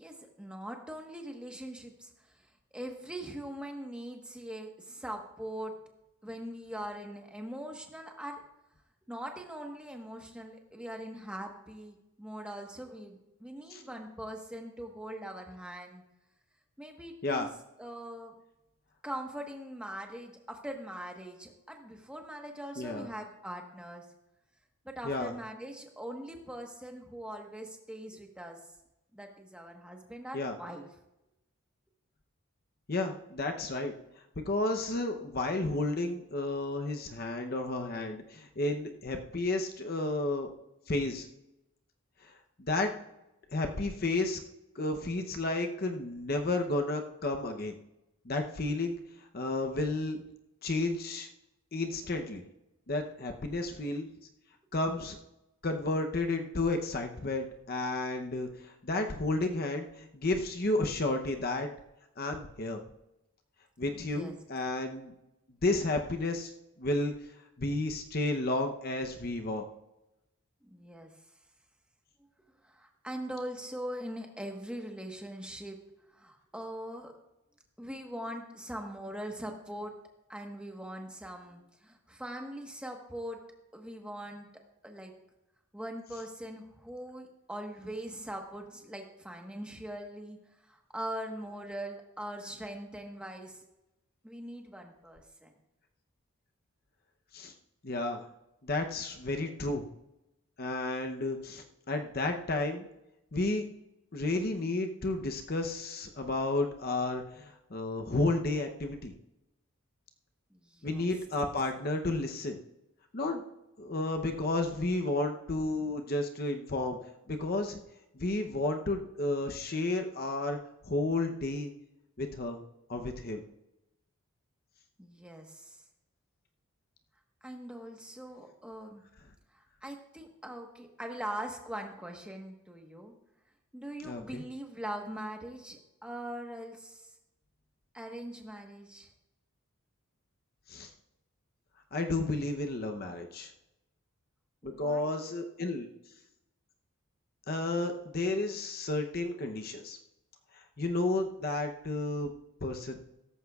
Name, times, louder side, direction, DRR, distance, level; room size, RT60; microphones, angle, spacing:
voice 1, 0.0-5.7 6.2-8.4 9.1-16.0 16.8-17.5 17.8-18.4 19.0-24.1 24.8-28.6 29.1-30.8 53.2-53.3 63.9-64.3 70.6-71.1 72.6-77.1 77.8-79.9 80.3-83.4 83.7-84.5 84.8-85.1 85.7-93.6 94.2-95.5 110.5-111.1 125.0-125.8 127.4-129.0 129.5-133.1 133.7-137.1 137.9-139.1 144.6-145.1, right 1 dB, 5° right, 2 dB, 1.2 m, -42 dB
voice 2, 22.8-23.1 25.0-25.3 30.3-30.5 32.9-33.9 34.4-40.5 40.9-41.3 42.2-42.3 42.6-42.9 43.5-44.4 44.7-47.7 48.2-49.0 49.3-50.2 50.6-51.3 51.7-52.4 52.9-54.1 54.7-55.2 55.6-61.7 62.2-62.8 63.8-65.1 65.6-66.5 66.8-67.1 67.6-69.6 97.3-97.5 97.8-98.2 98.6-99.8 100.6-102.9 103.3-103.6 104.1-109.1 110.8-112.6 113.1-113.4 113.8-117.0 117.3-117.8 118.1-120.6 120.9-121.7 122.2-122.6 122.9-123.4 134.0-134.4 140.7-140.9 141.9-143.5 144.6-145.9 147.5-150.0 150.5-152.3 152.6-153.0, left 2 dB, 45° left, 4 dB, 0.8 m, -32 dB
16.5 x 14.0 x 2.4 m, 0.93 s
head